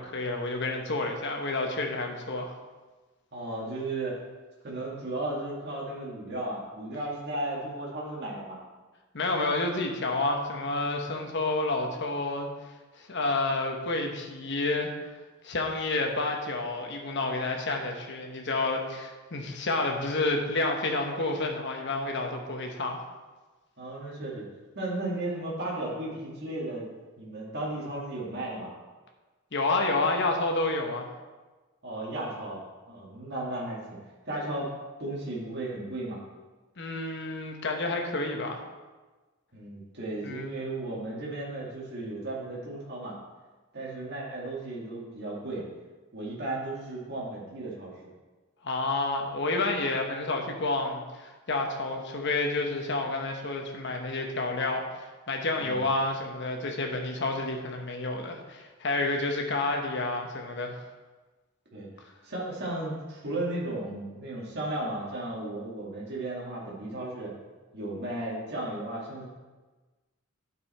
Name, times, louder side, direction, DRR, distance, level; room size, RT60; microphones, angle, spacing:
voice 1, 0.0-2.5 9.1-12.5 13.0-14.9 15.4-23.0 29.5-31.1 36.8-38.6 40.2-40.7 48.6-60.8, left 2 dB, 55° left, 3 dB, 1.1 m, -29 dB
voice 2, 3.3-4.2 4.6-8.6 23.8-24.5 24.8-26.9 27.2-28.8 31.8-32.6 32.9-33.8 34.3-34.7 35.0-36.2 39.5-43.2 43.7-45.6 46.1-48.1 55.6-55.8 61.7-61.9 62.2-67.3 67.7-69.3, right 2 dB, 55° right, -4 dB, 2.0 m, -35 dB
9.6 x 5.5 x 4.3 m, 1.3 s
head